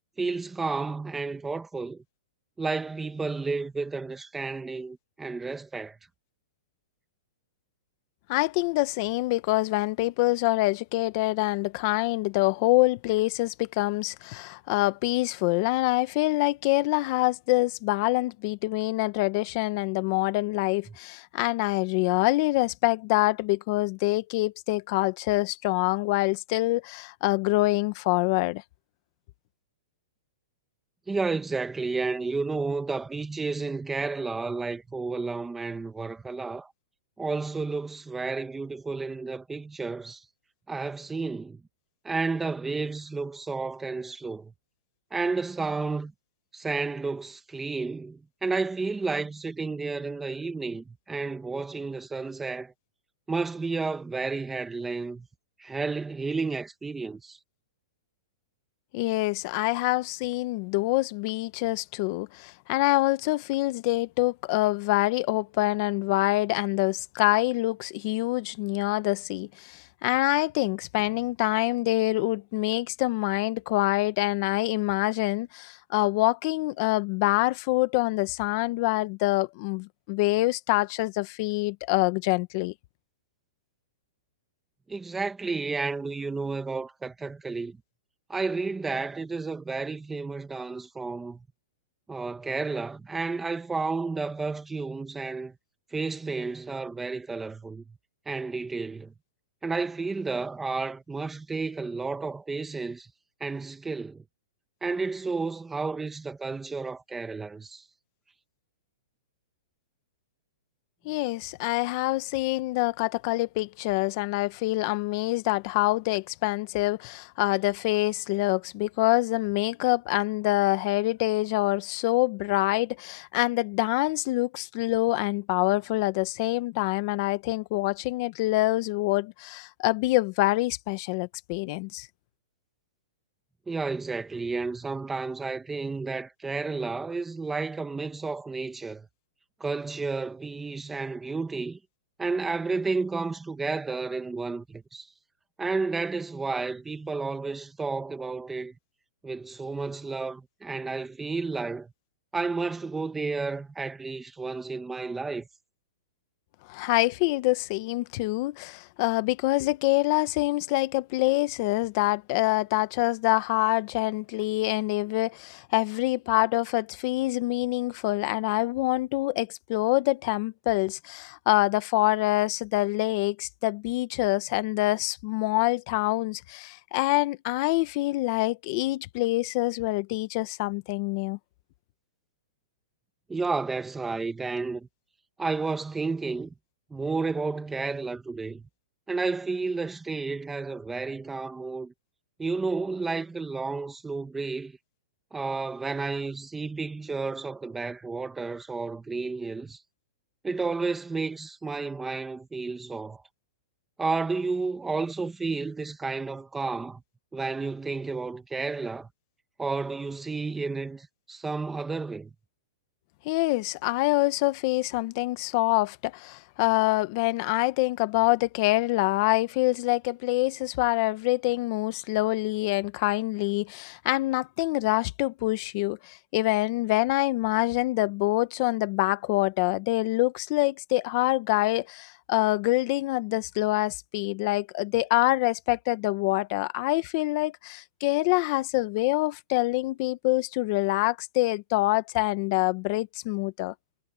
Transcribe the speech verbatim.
feels calm and thoughtful, like people live with understanding and respect. I think the same because when people are educated and kind, the whole places becomes uh, peaceful, and I feel like Kerala has this balance between a tradition and the modern life, and I really respect that because they keeps their culture strong while still uh, growing forward. Yeah, exactly. And you know, the beaches in Kerala, like Kovalam and Varkala, also looks very beautiful in the pictures I have seen. And the waves look soft and slow. And the sound, sand looks clean. And I feel like sitting there in the evening and watching the sunset must be a very headline, hel- healing experience. Yes, I have seen those beaches too, and I also feels they took a very open and wide, and the sky looks huge near the sea. And I think spending time there would makes the mind quiet. And I imagine uh, walking uh, barefoot on the sand where the mm, waves touches the feet uh, gently. Exactly. And do you know about Kathakali? I read that it is a very famous dance from uh, Kerala, and I found the costumes and face paints are very colorful and detailed. And I feel the art must take a lot of patience and skill, and it shows how rich the culture of Kerala is. Yes, I have seen the Kathakali pictures and I feel amazed at how the expensive uh, the face looks because the makeup and the heritage are so bright and the dance looks slow and powerful at the same time, and I think watching it live would uh, be a very special experience. Yeah, exactly. And sometimes I think that Kerala is like a mix of nature, culture, peace, and beauty, and everything comes together in one place. And that is why people always talk about it with so much love. And I feel like I must go there at least once in my life. I feel the same too, uh, because the Kerala seems like a places that uh, touches the heart gently, and every every part of it feels meaningful. And I want to explore the temples, uh, the forests, the lakes, the beaches, and the small towns. And I feel like each places will teach us something new. Yeah, that's right. And I was thinking more about Kerala today, and I feel the state has a very calm mood. You know, like a long, slow breath. Uh, when I see pictures of the backwaters or green hills, it always makes my mind feel soft. Or do you also feel this kind of calm when you think about Kerala, or do you see in it some other way? Yes, I also feel something soft. Uh, when I think about the Kerala, it feels like a place where everything moves slowly and kindly and nothing rush to push you. Even when I imagine the boats on the backwater, they looks like they are guide, uh, gliding at the slowest speed, like they are respected the water. I feel like Kerala has a way of telling people to relax their thoughts and uh, breathe smoother.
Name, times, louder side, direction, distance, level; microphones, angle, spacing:
voice 1, 0.2-2.0 2.6-6.0 31.1-36.7 37.2-40.2 40.7-41.6 42.0-44.5 45.1-46.1 46.5-52.7 53.3-55.3 55.6-57.4 84.9-87.8 88.3-91.5 92.1-95.5 95.9-98.0 98.3-99.1 99.6-103.1 103.4-104.2 104.8-107.8 133.7-139.1 139.6-141.8 142.2-145.1 145.6-148.8 149.2-151.9 152.3-155.5 183.3-184.9 185.4-186.5 186.9-188.7 189.1-191.9 192.4-194.7 195.3-199.8 200.4-203.2 204.0-207.0 207.3-209.1 209.6-212.3, right 4 dB, 5° right, 1.7 m, -31 dB
voice 2, 8.3-28.6 58.9-82.7 111.0-132.1 156.7-181.4 213.2-243.7, left 20 dB, 35° left, 1.0 m, -25 dB
hypercardioid pair, 170°, 3 cm